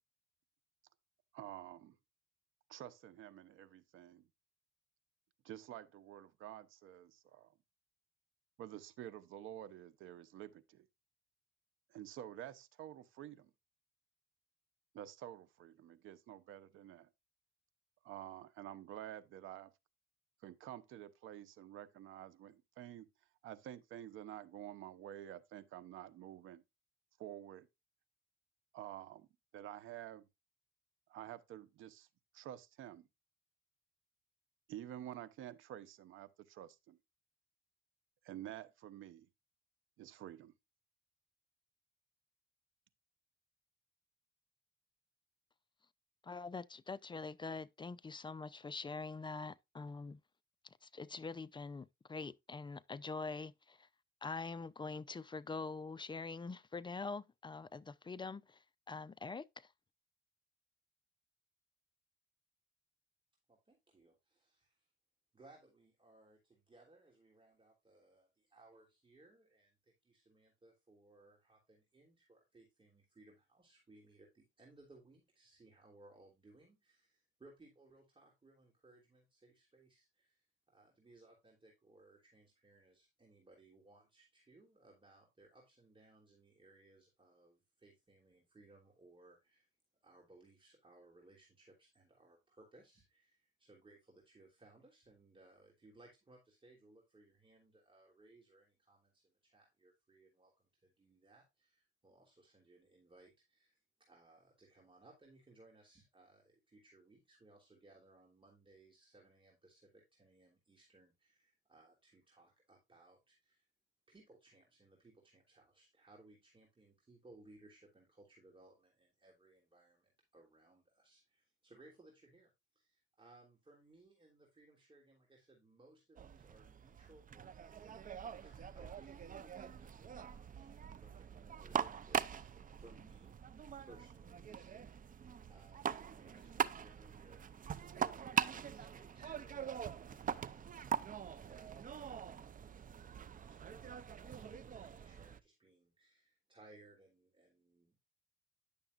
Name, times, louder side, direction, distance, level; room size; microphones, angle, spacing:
voice 1, 1.3-2.0 2.7-4.3 5.4-7.5 8.6-10.9 11.9-13.5 14.9-17.1 18.0-19.7 20.4-23.1 23.4-26.6 27.2-27.7 28.7-29.3 29.5-30.3 31.1-32.1 32.3-33.1 34.7-37.0 38.2-39.3 40.0-40.5, right 12 dB, 85° right, 0.8 m, -50 dB
voice 2, 46.2-50.2 50.8-53.9 54.2-59.7, left 4 dB, 25° left, 0.5 m, -44 dB
voice 3, 63.5-64.9 65.3-89.7 90.0-113.6 114.1-143.0 143.4-143.6 144.2-148.0, right 2 dB, 25° right, 3.2 m, -64 dB
sound 1, 126.2-145.4, right 8 dB, 45° right, 0.6 m, -42 dB
10.5 x 6.9 x 2.4 m
cardioid pair, 90°, 20 cm